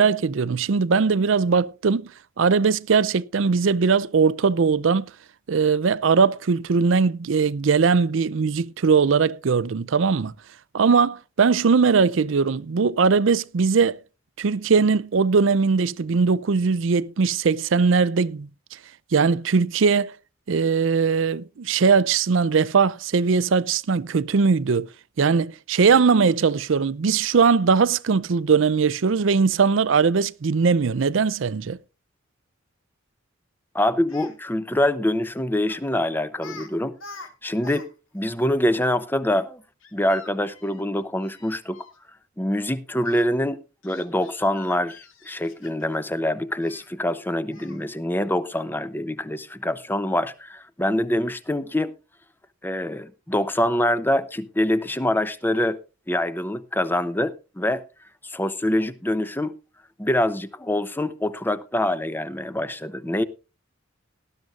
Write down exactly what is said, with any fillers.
merak ediyorum. Şimdi ben de biraz baktım. Arabesk gerçekten bize biraz Orta Doğu'dan e, ve Arap kültüründen e, gelen bir müzik türü olarak gördüm, tamam mı? Ama ben şunu merak ediyorum. Bu arabesk bize Türkiye'nin o döneminde işte bin dokuz yüz yetmiş seksenlerde, yani Türkiye e, şey açısından, refah seviyesi açısından kötü müydü? Yani şeyi anlamaya çalışıyorum. Biz şu an daha sıkıntılı dönem yaşıyoruz ve insanlar arabesk dinlemiyor. Neden sence? Abi bu kültürel dönüşüm değişimle alakalı bir durum. Şimdi biz bunu geçen hafta da bir arkadaş grubunda konuşmuştuk. Müzik türlerinin böyle doksanlar şeklinde mesela bir klasifikasyona gidilmesi. Niye doksanlar diye bir klasifikasyon var. Ben de demiştim ki e, doksanlarda kitle iletişim araçları yaygınlık kazandı ve sosyolojik dönüşüm birazcık olsun oturaklı hale gelmeye başladı. Ne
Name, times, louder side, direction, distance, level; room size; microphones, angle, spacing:
voice 1, 0.0-2.1 2.4-5.1 5.5-10.3 10.7-14.0 14.4-18.8 19.1-20.1 20.5-24.9 25.2-31.8, right 5 dB, 70° right, 0.5 m, -20 dB
voice 2, 33.7-37.0 37.4-37.9 38.1-39.6 39.9-41.9 42.4-51.9 52.6-55.8 56.1-57.8 58.2-59.5 60.0-63.2, left 1 dB, 10° left, 0.7 m, -25 dB
Speech, 34.1-34.3 35.7-35.9 36.4-36.7 36.9-37.9 38.1-38.2 39.8-42.0 43.0-43.2 43.8-46.0 46.6-46.9 47.5-47.9, left 4 dB, 85° left, 2.5 m, -45 dB
18.5 x 12.0 x 2.4 m
head